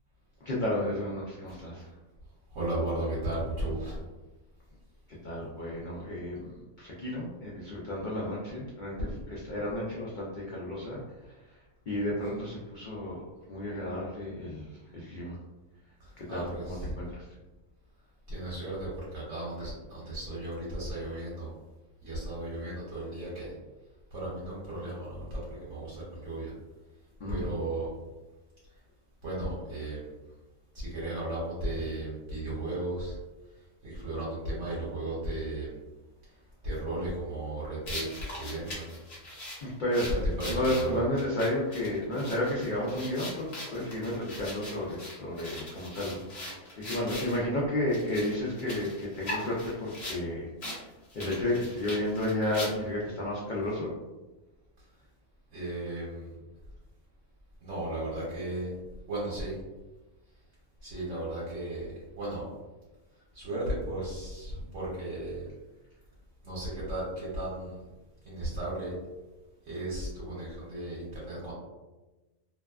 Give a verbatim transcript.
¿Qué tal, Andrés? Buenas noches, ¿cómo estás? Hola Eduardo, ¿qué tal? Mucho gusto. ¿Qué tal? Bueno, eh, pues aquí, ¿no? Eh, disfrutando la noche. Realmente fu- esta era noche bastante calurosa y de pronto se puso muy agradable el, el clima. ¿Qué Ah, tal? ¿Cómo te pues encuentras? tienes suerte porque acá donde, donde estoy yo ahorita está lloviendo y ha estado lloviendo todo el día que para mí no es un problema, la verdad, porque me gusta con lluvia. Ujú. Pero bueno, eh, si quieres hablamos de videojuegos, explorando el tema de los juegos de, de roles como Red Dead Redemption. ¿Qué Pues te parece no ese es, no juego? es necesario que, no es necesario que sigamos un guión, pues puedes seguirme platicando sobre, sobre como tal. Y sí, bueno, imagino que, que dices que, que tengo suerte porque el hecho de que esté lloviendo ya significa que está más caluroso. Eh, no, la verdad que, bueno, sí, sí, la verdad que, bueno, suerte pues porque no sé qué, ta- qué tan inestable es tu conexión de internet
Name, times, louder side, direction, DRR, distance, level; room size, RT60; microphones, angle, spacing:
voice 1, 0.4-1.8 5.2-11.6 11.9-15.4 16.2-17.2 27.2-27.5 39.6-50.9 51.1-54.0, left 1 dB, 90° left, -5 dB, 0.4 m, -32 dB
voice 2, 2.5-4.0 16.0-17.0 18.3-21.5 22.0-23.5 24.1-26.5 27.3-27.9 29.2-30.0 30.7-33.2 33.8-35.7 36.6-38.1 38.4-38.9 40.1-40.2 40.4-41.1 55.5-56.3 57.6-58.7 59.1-59.6 60.8-61.9 62.2-62.4 63.3-65.4 66.4-67.8 68.2-68.9 69.7-71.5, right 1 dB, 65° right, -7 dB, 1.1 m, -35 dB
sound 1, 37.9-47.4 47.9-50.2 50.6-50.8 51.1-53.0, left 1 dB, 55° left, 1.0 m, -41 dB
2.6 x 2.3 x 2.3 m, 1.1 s
omnidirectional pair, 1.4 m